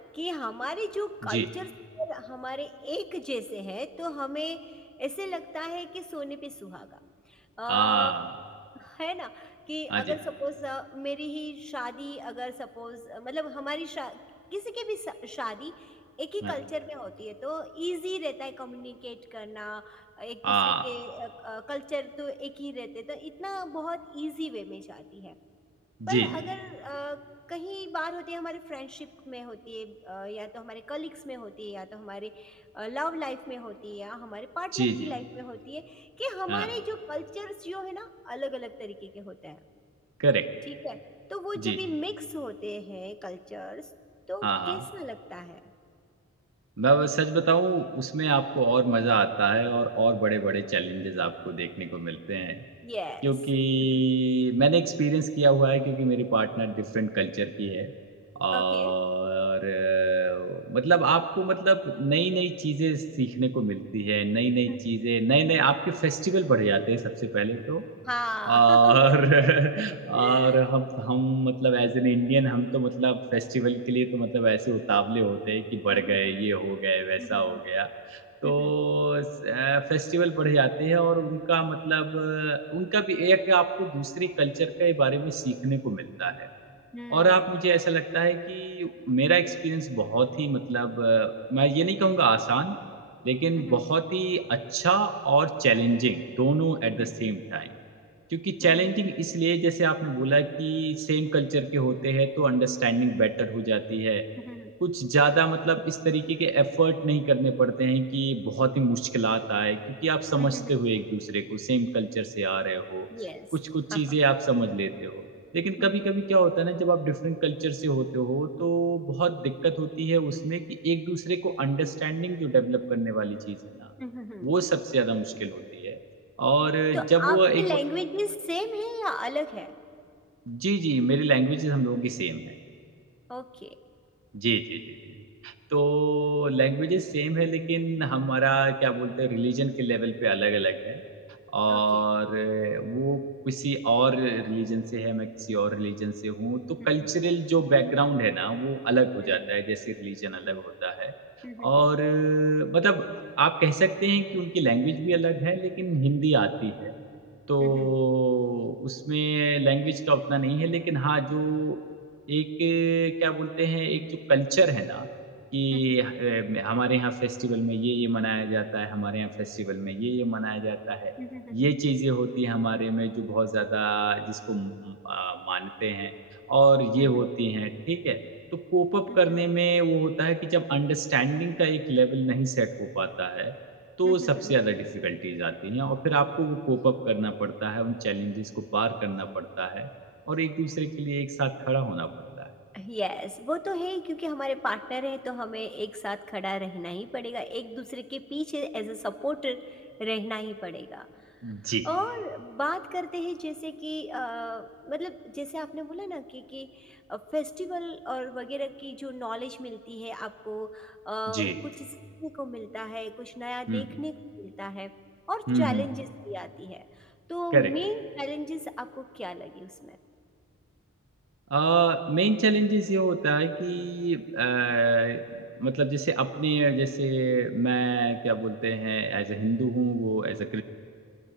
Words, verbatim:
कि हमारे जो जी। कल्चर हमारे एक जैसे हैं तो हमें ऐसे लगता है कि सोने पे सुहागा। अ, हाँ। है ना? कि हाँ जी। अगर सपोज़ अ, मेरी ही शादी अगर सपोज़ मतलब हमारी शा किसी की भी स शादी एक ही हाँ जी। कल्चर में होती है तो ईज़ी रहता है कम्युनिकेट करना, एक दूसरे के हाँ। अ अ, कल्चर तो एक ही रहते तो इतना बहुत ईज़ी वे में जाती है। पर जी, जी। अगर अ, कहीं बात होती है हमारी फ्रेंडशिप में होती है, अ, या तो हमारे कलीग्स में होती है या तो हमारे लव लाइफ में होती है या हमारे पार्टनर जी, की जी। लाइफ में होती है कि हमारे हाँ। जो कल्चर्स जो है ना अलग अलग तरीके के होते हैं। करेक्ट। ठीक है, तो वो जब जी। भी मिक्स होते हैं कल्चर्स तो हाँ, हाँ। कैसा लगता है? मैं बस सच बताऊँ उसमें आपको और मज़ा आता है और और बड़े-बड़े चैलेंजेज़ आपको देखने को मिलते हैं। यस। क्योंकि मैंने एक्सपीरियंस किया हुआ है क्योंकि मेरी पार्टनर डिफरेंट कल्चर की है ओके। और अ, मतलब आपको मतलब नई-नई चीज़ें सीखने को मिलती है, नई-नई चीज़ें, नए-नए आपके फेस्टिवल बढ़ जाते हैं सबसे पहले तो। हाँ। और और हम हम मतलब एज़ एन इंडियन हम तो मतलब फेस्टिवल के लिए तो मतलब ऐसे उतावले होते हैं कि बढ़ गए, ये हो गए, वैसा हो गया। तो स अ, फेस्टिवल बढ़ जाते हैं और उनका मतलब अ, उनका भी एक आपको दूसरे कल्चर के बारे में सीखने को मिलता है। और आप मुझे ऐसा लगता है कि मेरा एक्सपीरियंस बहुत ही मतलब अ, मैं ये नहीं कहूँगा आसान, लेकिन बहुत ही अच्छा और चैलेंजिंग दोनों एट द सेम टाइम। क्योंकि चैलेंजिंग इसलिए जैसे आपने बोला कि सेम कल्चर के होते हैं तो अंडरस्टैंडिंग बेटर हो जाती है। कुछ ज़्यादा मतलब इस तरीके के एफ़र्ट नहीं करने पड़ते हैं कि बहुत ही मुश्किलात आए क्योंकि आप समझते हो एक-दूसरे को, सेम कल्चर से आ रहे हो। यस। कुछ-कुछ चीज़ें आप समझ लेते हो। लेकिन कभी-कभी क्या होता है ना जब आप डिफरेंट कल्चर से होते हो तो बहुत दिक्कत होती है उसमें कि एक-दूसरे को अंडरस्टैंडिंग जो डेवलप करने वाली चीज़ है ना, वो सबसे ज़्यादा मुश्किल होती है। और तो जब वो आपकी एक ब लैंग्वेजेस सेम है या अलग है? जी, जी, मेरी लैंग्वेजेज़ हम लोगों की सेम है। ओके। जी, जी, जी, जी। तो लैंग्वेजेज़ सेम है लेकिन हमारा क्या बोलते हैं रिलीजन के लेवल पे अलग-अलग है। ओके। और वो किसी और रिलीजन से है, मैं किसी और रिलीजन से हूँ, तो कल्चरल जो बैकग्राउंड है ना, वो अलग हो जाता है, जैसे रिलीजन अलग होता है। और मतलब आप कह सकते हैं कि उनकी लैंग्वेज भी अलग है, लेकिन हिंदी आती है। तो उसमें लैंग्वेज का उतना नहीं है, लेकिन हाँ, जो एक क्या बोलते हैं, एक जो कल्चर है ना कि अ, हमारे यहाँ फेस्टिवल में ये-ये मनाया जाता है, हमारे यहाँ फेस्टिवल में ये-ये मनाया जाता है। ये चीज़ें होती हैं हमारे में जो बहुत ज़्यादा जिसको उम, अ, मानते हैं और ये होती हैं, ठीक है? तो कोप अप करने में वो होता है कि जब अंडरस्टैंडिंग का एक लेवल नहीं सेट हो पाता है, तो सबसे ज़्यादा डिफ़िकल्टीज़ आती हैं और फिर आपको वो कोप अप करना पड़ता है, उन चैलेंजेज़ को पार करना पड़ता है और एक-दूसरे के लिए एक साथ खड़ा होना पड़ता है। यस, वो तो है ही क्योंकि हमारे पार्टनर हैं तो हमें एक साथ खड़ा रहना ही पड़ेगा, एक दूसरे के पीछे एज अ सपोर्टर रहना ही पड़ेगा। जी। और बात करते हैं जैसे कि अ, मतलब जैसे आपने बोला ना कि कि अ, फेस्टिवल और वगैरह की जो नॉलेज मिलती है आपको, अ, जी। कुछ सीखने को मिलता है, कुछ नया हुँ, हुँ। देखने को मिलता है और हुँ, हुँ, हुँ। चैलेंजेस भी आती है। तो करेक्ट। मेन चैलेंजेस आपको क्या लगी उसमें? अ, मेन चैलेंजेस ये होता है कि अ, मतलब जैसे अपने जैसे मैं क्या बोलते हैं एज़ अ हिंदू हूँ, वो एज़ अ क्रिस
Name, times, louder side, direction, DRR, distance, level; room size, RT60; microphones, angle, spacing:
voice 1, 0.1-1.7 2.0-6.9 7.3-8.1 8.7-14.2 14.5-25.3 26.1-27.2 27.5-39.6 40.7-41.0 41.3-43.9 44.3-45.6 52.8-53.3 53.9-54.0 58.5-58.9 64.7-64.8 68.0-69.5 70.1-70.6 75.9-76.4 77.2-77.6 78.4-78.7 86.9-87.4 93.5-93.8 97.0-97.3 98.6-98.9 104.4-104.7 110.4-110.8 113.1-113.5 113.9-114.2 115.8-116.1 124.0-124.5 126.9-129.7 133.3-133.8 141.7-142.0 146.8-146.9 149.2-149.5 150.4-150.6 151.4-151.9 157.6-157.9 165.7-166.0 171.2-171.7 177.0-177.2 179.1-179.4 184.0-184.5 192.7-201.3 201.7-211.9 212.2-214.9 215.3-220.0, equal, 5° left, 9 dB, 1.0 m, -35 dB
voice 2, 7.7-8.3 9.9-10.0 16.4-16.5 20.4-20.9 26.0-26.4 34.7-35.1 36.5-36.7 40.2-40.5 41.6-41.8 44.4-44.8 46.8-52.6 53.2-57.9 58.4-67.8 68.5-86.5 87.1-92.8 93.2-97.7 98.3-104.3 104.8-113.1 113.5-115.2 115.5-123.9 124.4-126.0 126.4-127.7 130.5-132.5 134.3-135.1 135.4-141.0 141.5-151.1 151.6-153.1 153.4-156.9 157.5-161.8 162.3-165.1 165.5-171.1 171.5-176.1 176.5-178.2 178.5-183.5 184.0-189.9 190.3-192.1 192.4-192.5 201.4-201.9 211.3-211.6 213.7-213.8 215.5-215.8 217.5-217.7 221.5-225.2 225.6-230.6, right 4 dB, 65° right, 9 dB, 0.8 m, -25 dB
24.0 x 24.0 x 9.1 m, 2.3 s
head